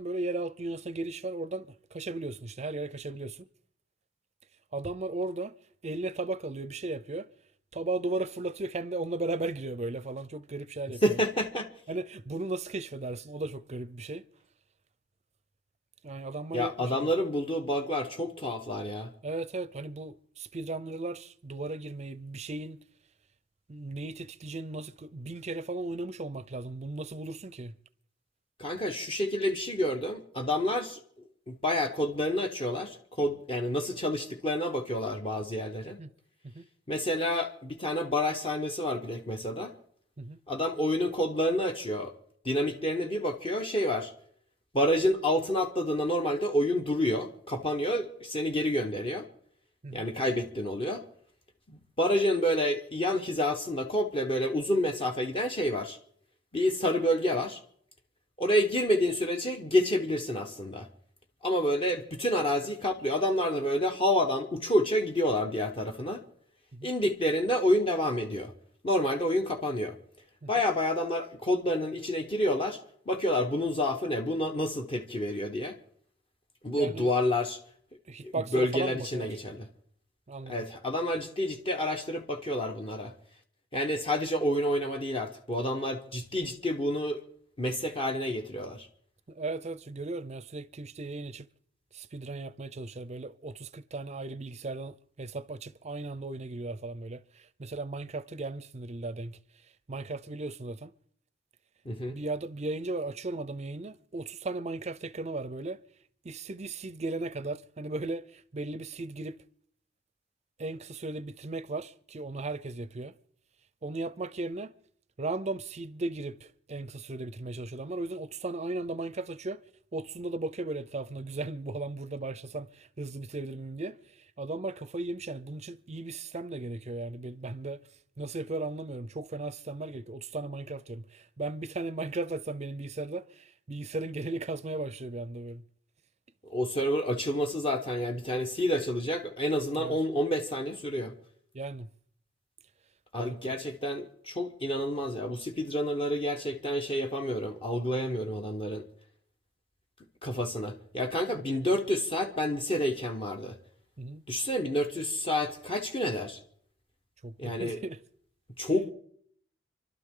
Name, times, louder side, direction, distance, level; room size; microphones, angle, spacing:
voice 1, 0.0-3.5 4.7-5.6 5.8-7.3 7.7-11.2 11.9-14.2 16.0-17.1 19.2-22.8 23.7-27.7 36.0-36.1 36.4-36.7 40.2-40.4 49.8-50.1 66.7-66.9 70.4-70.5 76.8-77.1 78.1-79.4 80.3-80.7 89.3-91.5 91.9-99.4 99.9-100.9 102.1-105.8 106.2-109.4 110.6-113.2 113.8-114.7 115.2-119.6 119.9-127.8 128.2-135.6 139.7-140.0 141.5-141.9 143.2-143.4 154.0-154.2 157.2-158.0, right 2 dB, 35° right, 0.5 m, -36 dB
voice 2, 11.0-11.7 16.5-19.1 28.6-31.0 31.5-36.0 36.9-39.7 40.5-42.1 42.4-44.1 44.7-49.3 49.9-51.0 51.7-56.0 56.5-57.6 58.4-60.9 61.4-66.2 66.8-68.5 68.8-70.0 70.5-72.8 73.1-75.8 76.6-77.6 78.2-79.7 80.5-83.1 83.7-87.2 87.6-88.9 101.8-102.2 136.5-141.1 143.1-148.8 150.2-153.6 154.3-156.4 157.4-157.8 158.6-158.9, left 1 dB, 30° left, 1.1 m, -29 dB
29.0 x 12.0 x 3.8 m
head